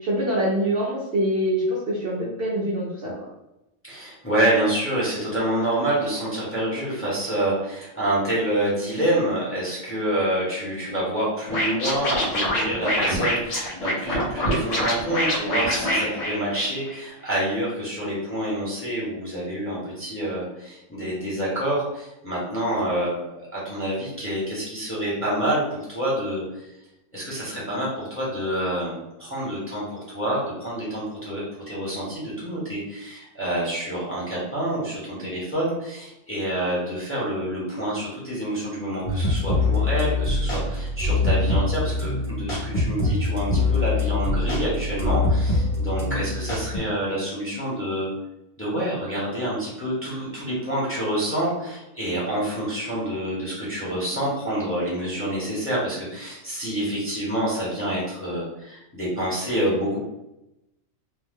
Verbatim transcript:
Je suis un peu dans la nuance et je pense que je suis un peu perdue dans tout ça, quoi. Ouais, bien sûr et c'est totalement normal de se sentir perdu face, heu, à un tel, heu, dilemme. Est-ce que, heu, tu tu vas voir plus loin pour découvrir la personne dans plus plus de fond en comble, pour voir si ça pourrait matcher ailleurs que sur les points énoncés où vous avez eu un petit, heu, dé désaccord? Maintenant, heu, à ton avis, qu'est qu'est-ce qui serait pas mal pour toi de est-ce que ça serait pas mal pour toi de, hem, prendre le temps pour toi, de prendre des temps pour te pour tes ressentis, de tout noter, heu, sur un calepin ou sur ton téléphone et heu, de faire le le point sur toutes tes émotions du moment, que ce soit pour elle, que ce soit sur ta vie entière? Parce que de ce que tu me dis, tu vois un petit peu la vie en gris actuellement. Donc est-ce que ça serait, heu, la solution de de ouais, regarder un petit peu tous tous les points que tu ressens et en fonction de de ce que tu ressens, prendre les mesures nécessaires? Parce que si effectivement ça vient être, heu, des pensées, heu, beaucoup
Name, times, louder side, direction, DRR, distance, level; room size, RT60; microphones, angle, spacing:
voice 1, 0.0-3.1, right 1 dB, 55° right, -5 dB, 0.8 m, -24 dB
voice 2, 3.8-26.7 27.1-48.1 48.6-60.0, right 1 dB, 10° left, -7 dB, 0.9 m, -27 dB
Scratching (performance technique), 11.5-17.0, equal, 70° left, 1.2 m, -25 dB
sound 1, 39.0-46.8, left 3 dB, 40° left, 1.1 m, -24 dB
2.7 x 2.1 x 3.5 m, 0.89 s
omnidirectional pair, 1.4 m